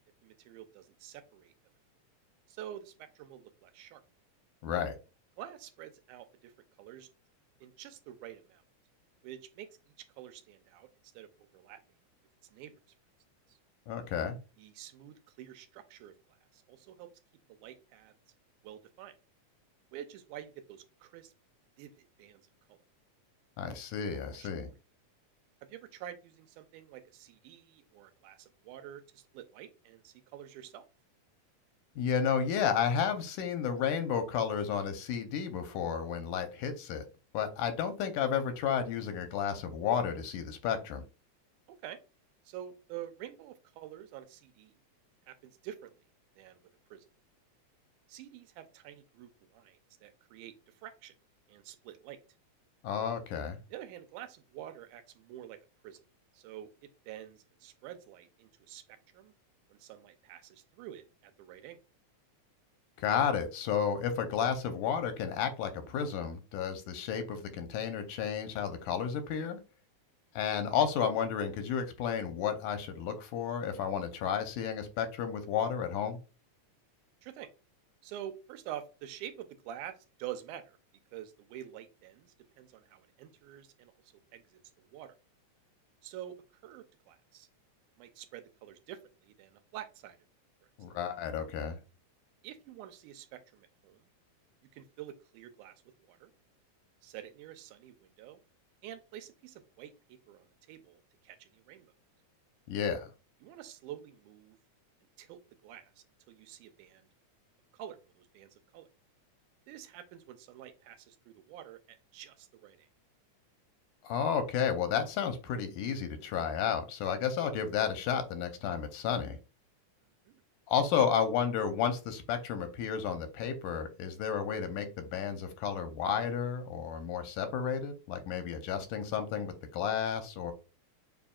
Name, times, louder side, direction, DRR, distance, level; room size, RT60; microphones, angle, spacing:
voice 1, 0.2-1.5 2.5-4.0 5.4-6.5 6.8-7.1 7.6-8.6 9.2-9.7 10.0-10.9 11.1-11.8 12.5-12.7 13.5-13.6 14.6-16.2 16.5-17.1 17.5-18.1 18.6-19.1 19.9-21.3 21.8-22.4 22.7-22.8 24.1-24.5 25.6-30.9 41.7-42.0 42.5-44.8 45.3-46.0 46.4-47.1 48.1-50.5 50.8-51.1 51.5-52.2 53.7-56.0 56.3-56.7 57.1-59.3 59.7-61.8 77.2-77.5 78.0-80.8 81.1-83.9 84.3-85.2 86.0-87.5 88.0-90.2 92.4-94.1 94.7-95.8 96.1-96.3 97.0-98.4 98.8-101.9 103.4-104.6 105.2-107.1 107.7-108.9 109.7-112.9 120.3-120.4, right 11 dB, 85° right, 9 dB, 2.1 m, -48 dB
voice 2, 4.6-4.9 13.9-14.4 23.6-24.7 32.0-37.0 37.3-41.0 52.8-53.6 63.0-69.6 70.4-76.2 90.8-91.8 102.7-103.1 114.0-119.4 120.7-130.5, left 7 dB, 90° left, 8 dB, 2.2 m, -32 dB
7.0 x 2.8 x 2.3 m, 0.31 s
omnidirectional pair, 3.5 m